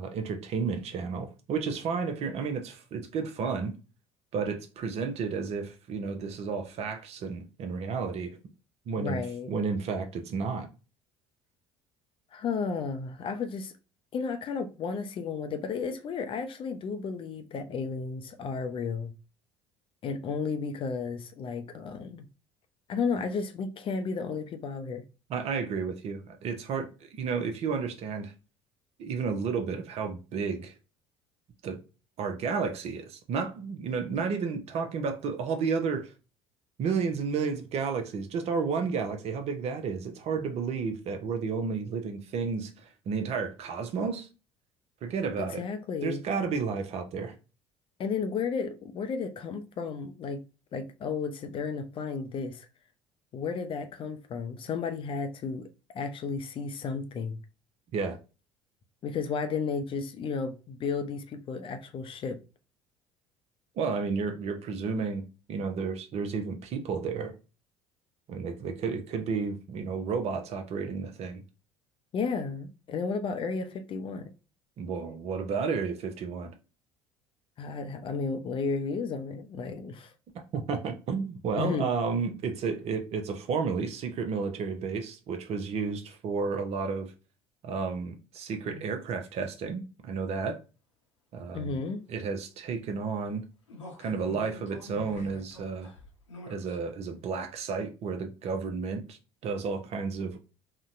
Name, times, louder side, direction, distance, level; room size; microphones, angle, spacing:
voice 1, 0.0-3.7 4.3-8.3 8.9-9.2 9.5-10.7 25.3-28.3 29.0-30.7 31.6-31.8 32.2-36.1 36.8-44.3 45.0-45.6 46.0-47.3 57.9-58.2 63.8-67.3 68.3-71.4 74.8-76.5 80.5-87.1 87.6-90.6 91.3-91.8 92.1-93.4 94.0-95.9 96.5-99.2 99.4-100.4, right 5 dB, 45° right, 0.6 m, -32 dB
voice 2, 9.0-9.5 12.3-13.7 14.1-19.1 20.0-22.3 22.9-25.0 45.4-46.2 48.0-50.4 50.7-52.7 53.3-55.7 55.9-57.4 59.0-62.4 72.1-74.3 77.6-80.1 81.6-81.9 88.7-88.8 91.5-92.0, left 5 dB, 35° left, 0.5 m, -33 dB
sound 1, 93.7-96.8 97.2-97.3, left 2 dB, 80° left, 0.8 m, -46 dB
3.8 x 2.1 x 2.4 m
figure-of-eight pair, 60°, 15 cm